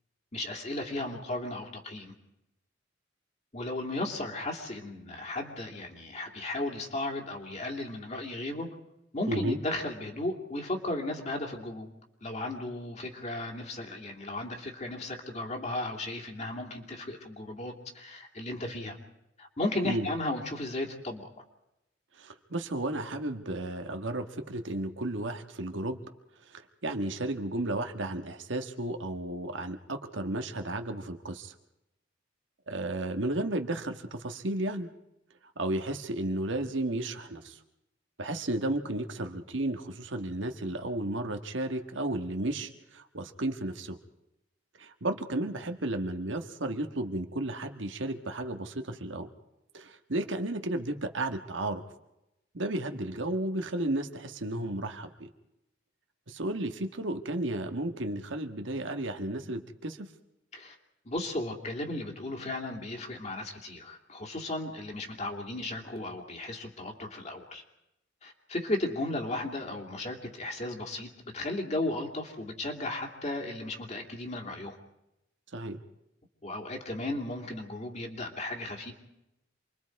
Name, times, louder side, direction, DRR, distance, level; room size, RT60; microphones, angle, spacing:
voice 1, 0.3-2.1 3.5-8.7 9.1-11.9 12.2-19.0 19.4-21.3 60.5-60.7 61.0-67.6 68.2-74.8 76.4-78.9, left 2 dB, 35° left, 2 dB, 2.9 m, -35 dB
voice 2, 9.3-9.6 19.8-20.1 22.1-26.0 26.4-31.5 32.7-34.9 35.5-37.6 38.2-44.0 44.8-49.3 49.7-51.8 52.5-55.3 56.3-60.1 75.5-75.8, right 1 dB, 80° right, 6 dB, 1.6 m, -33 dB
27.5 x 23.0 x 4.7 m, 0.88 s
head